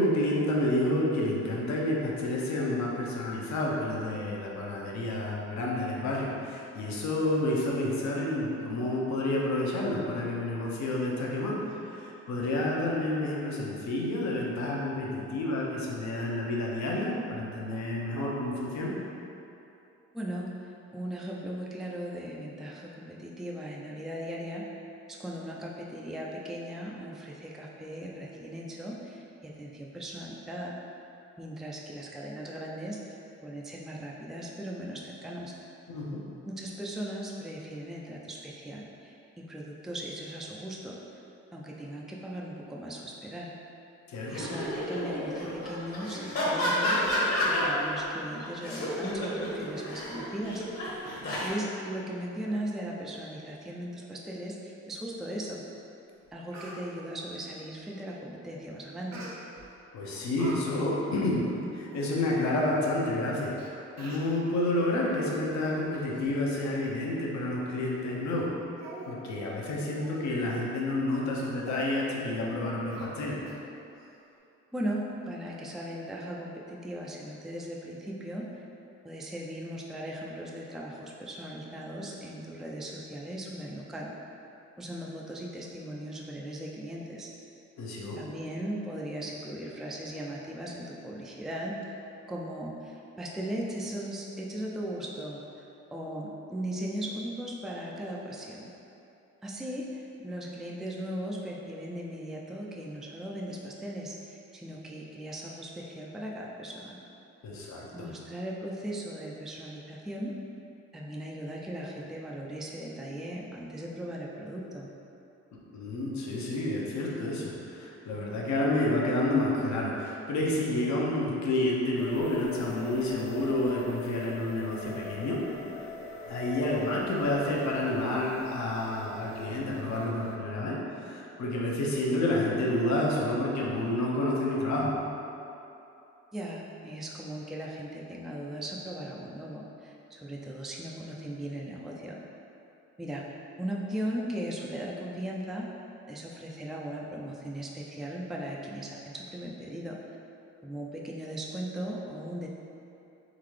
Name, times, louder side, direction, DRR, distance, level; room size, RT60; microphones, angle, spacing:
voice 1, 0.0-11.6 11.9-18.9 35.9-36.2 44.1-44.5 59.9-61.4 61.7-63.5 64.0-68.5 69.1-73.4 87.8-88.2 107.4-108.1 115.7-125.4 126.3-134.9, left 1 dB, 65° left, -3 dB, 0.9 m, -29 dB
voice 2, 20.1-24.7 25.1-30.7 31.4-33.2 33.4-35.5 36.4-41.2 41.5-43.5 44.3-50.6 51.4-55.6 56.3-59.2 74.7-78.5 79.0-84.1 84.8-87.3 88.2-91.8 92.3-95.4 95.9-98.7 99.4-107.0 107.9-110.3 110.9-114.9 136.3-142.2 143.0-143.2 143.6-145.7 146.1-150.0 150.6-152.5, right 1 dB, ahead, -3 dB, 0.4 m, -38 dB
sound 1, 44.3-48.0 48.4-51.5, left 1 dB, 50° left, 1.2 m, -30 dB
Speech, 55.8-55.9 56.2-56.8 59.1-59.7 60.1-60.6 60.9-61.1 61.6-61.7 61.9-62.1 62.8-62.9 63.6-63.7 64.0-64.4 65.0-65.2 65.7-66.3 66.6-66.8 67.2-67.3 67.9-68.0 68.4-68.5 68.8-69.2 69.5-69.6 70.0-70.2 70.6-70.7 71.1-71.3 71.6-71.8 72.9-73.6 74.0-74.1, right 2 dB, 65° right, 0.9 m, -46 dB
sound 2, 122.0-130.4, left 3 dB, 90° left, 0.6 m, -43 dB
3.8 x 3.6 x 3.2 m, 2.9 s
cardioid pair, 90°, 30 cm